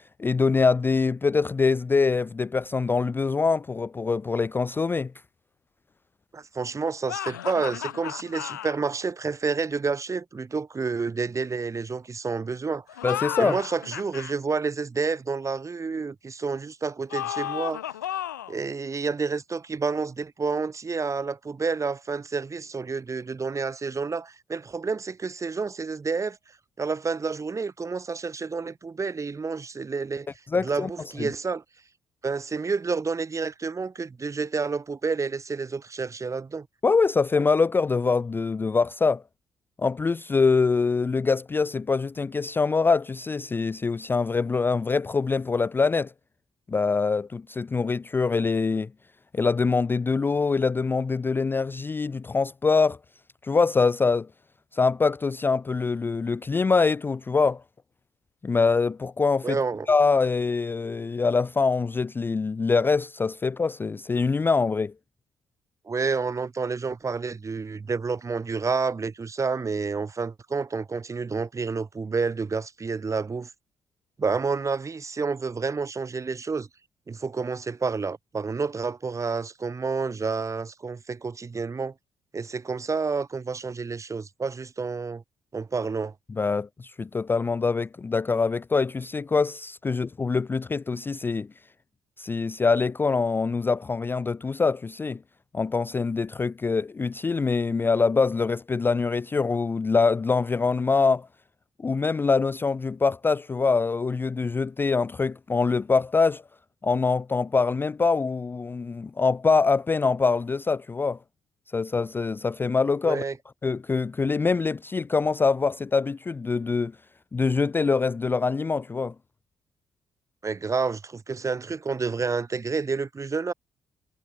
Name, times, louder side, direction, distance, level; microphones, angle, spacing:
voice 1, 0.2-5.1 13.0-13.6 30.5-30.9 31.2-31.3 36.8-39.2 39.8-46.1 46.7-48.9 49.3-53.0 53.4-54.3 54.7-57.6 58.4-59.6 59.9-64.9 86.4-91.5 92.2-95.2 95.5-101.3 101.8-106.4 106.8-111.2 111.7-113.2 113.6-116.9 117.3-119.1, left 4 dB, 20° left, 0.3 m, -24 dB
voice 2, 6.3-12.8 13.4-17.9 18.5-26.4 26.8-30.3 30.6-31.6 32.2-36.7 59.4-59.9 65.8-73.5 74.2-76.7 77.1-81.9 82.3-85.2 85.5-86.1 113.0-113.4 120.4-123.5, right 4 dB, 30° right, 1.5 m, -29 dB
sound 1, 7.1-8.8 12.9-14.3 17.1-18.6, left 12 dB, 85° left, 0.4 m, -33 dB
figure-of-eight pair, 40°, 10 cm